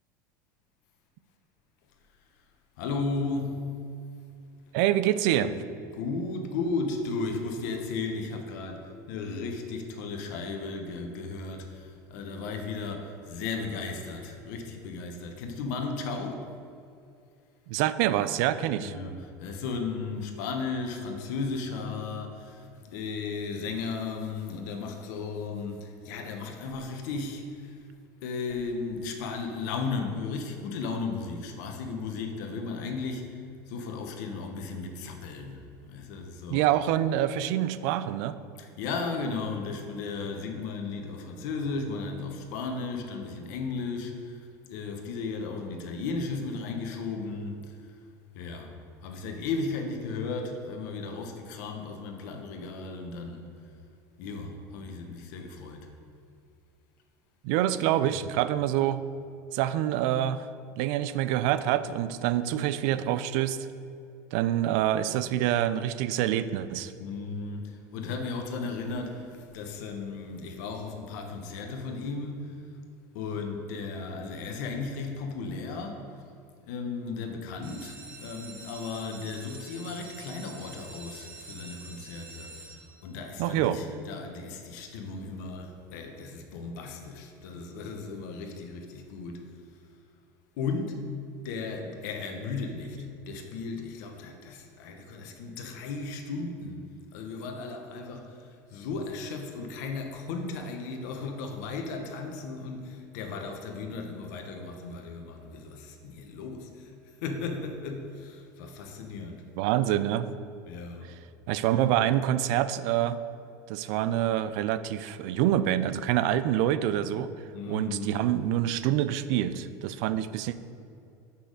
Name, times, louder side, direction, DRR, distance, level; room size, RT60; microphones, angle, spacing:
voice 1, 2.8-3.6 5.4-5.6 5.9-16.5 18.7-27.8 28.2-33.4 33.7-36.7 38.6-47.8 48.3-53.5 54.2-55.9 67.0-72.6 73.1-76.2 76.6-89.5 90.6-91.0 91.4-106.9 107.2-109.4 110.7-111.1 117.5-118.3, left 4 dB, 75° left, 4 dB, 1.1 m, -35 dB
voice 2, 4.7-5.5 17.7-18.9 36.5-38.4 57.4-59.0 59.5-60.5 60.8-63.6 64.3-66.9 83.4-83.8 109.6-110.3 111.5-113.2 113.7-117.3 117.7-120.7, right 12 dB, 70° right, 13 dB, 0.4 m, -26 dB
sound 1, 77.6-83.2 83.9-84.3 84.7-84.8 85.1-85.2 85.6-85.7, right 3 dB, 90° right, 1.8 m, -47 dB
6.1 x 5.6 x 6.4 m, 2.5 s
supercardioid pair, 110°, 10 cm